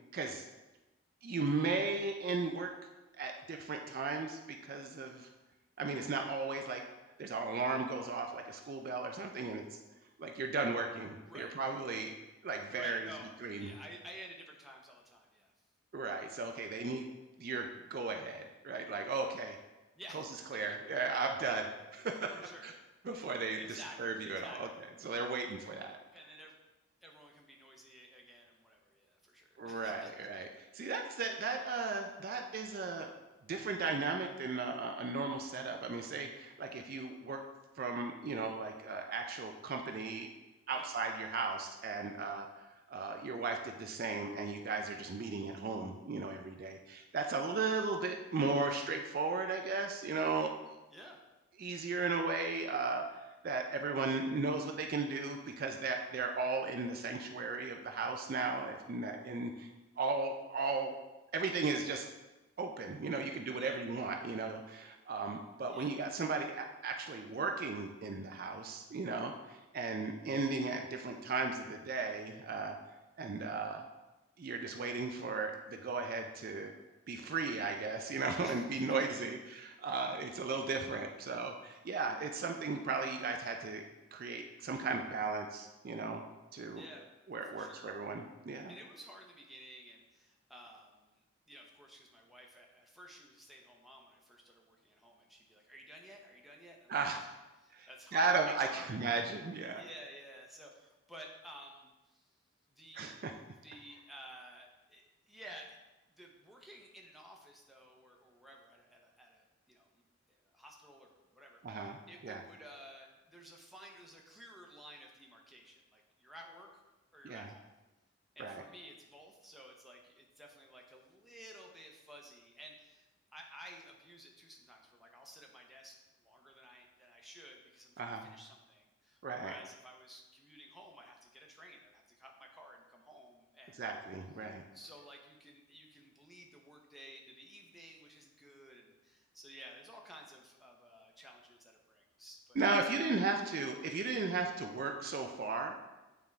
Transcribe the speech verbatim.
'Cause you may end work at different times because of I mean, it's not always like there's an alarm goes off like a school bell or something, and it's like you're done working. You're Right. probably like Right, varies no. Yeah, between I I end at different times all the time, yeah. Right, so, okay, they need your go ahead, right? Like, "Okay, Yeah. coast is clear. Yeah, I'm done." For sure. Before they Exactly, disturb you at all. exactly. Okay, so they're waiting for that. And then ev everyone can be noisy a again and whatever, yeah, for sure. Right, right. See, that's that that, uh, that is a different dynamic than a a a normal setup. I mean, say, like, if you work from, you know, like, a actual company Yep. outside your house and, uh, uh, your wife did the same and you guys are just meeting at home, you know, every day. That's a little bit more straightforward, I guess, you know, Yeah. easier in a way, uh, that everyone knows what they can do because that they're all in the sanctuary of the house now, if not in all all everything is just open, you know, you can do whatever Yep. you want, you know? Um, but when you Yep. got somebody a actually working in the house, you know, and ending at different times of the day, uh, and, uh, you're just waiting for the go ahead to be free, I guess, you know, and be noisy, uh, it's a little different. So, yeah, it's something probably you guys had to create some kind of balance, you know, to Yeah, where it for works for sure. everyone. Yeah. And it was hard in the beginning and, um, you know, of course, 'cause my wife at at first, she was a stay-at-home mom when I first started working at home, and she'd be like, "Are you done yet? Are you done yet?" And I'm like, "Ah, Ah, that's hard. That That makes I it can hard." imagine, yeah. Yeah, yeah, so but, um, the the, uh, eh yeah, the working in an office though or or wherever at a at a at a, you know, a hospital or whatever, Uh-huh, it it yeah. would, uh there's a fine there's a clearer line of demarcation, like, you're at work or you're at Yeah. home. And for Right. me, it's both, so it's like it's definitely, like, a little bit fuzzy, and I I abuse it too sometimes where, like, I'll sit at my desk longer than I than I should because I'm trying to finish Uh-huh. something, Right. whereas if I was commuting home, I'd have to get a train, I'd have to hop in my car and come home, and Exactly, right. so, like, you can you can bleed the workday into the evening, which isn't good, and so, yeah, there's all kinds of of, uh, challenges that it brings, but Now, if you didn't have to if you didn't have to work so far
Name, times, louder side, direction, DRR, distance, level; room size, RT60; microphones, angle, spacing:
voice 1, 0.1-0.4 1.2-2.7 3.2-5.3 5.8-6.8 7.2-9.8 10.2-12.2 12.4-13.1 13.4-13.7 15.9-17.1 17.4-19.6 20.1-22.3 22.6-22.7 23.1-24.7 25.0-26.0 29.6-33.1 33.5-37.4 37.8-40.3 40.7-42.5 42.9-50.5 51.6-59.7 60.0-61.0 61.3-62.1 62.6-72.8 73.2-73.8 74.4-76.7 77.1-83.8 84.1-86.2 86.5-86.8 87.3-88.8 96.9-97.2 97.7-99.8 103.0-103.3 111.6-112.0 112.2-112.4 117.2-117.5 118.4-118.6 128.0-128.3 129.2-129.5 133.8-134.6 142.6-145.7, right 4 dB, 45° right, 4 dB, 0.4 m, -36 dB
voice 2, 11.2-11.6 12.7-13.3 13.6-15.5 20.0-20.4 22.3-22.7 23.1-24.9 26.1-26.5 27.0-30.3 40.7-40.9 50.9-51.2 63.6-63.8 65.7-66.0 78.3-79.0 86.7-87.0 87.5-88.0 88.7-91.2 91.5-97.3 97.6-99.0 99.8-102.3 102.7-103.2 103.6-105.8 106.2-110.0 110.3-116.8 117.1-117.7 118.4-123.1 123.3-126.0 126.2-133.9 134.7-142.6, equal, ahead, -1 dB, 0.7 m, -54 dB
8.8 x 3.5 x 3.5 m, 1.1 s
head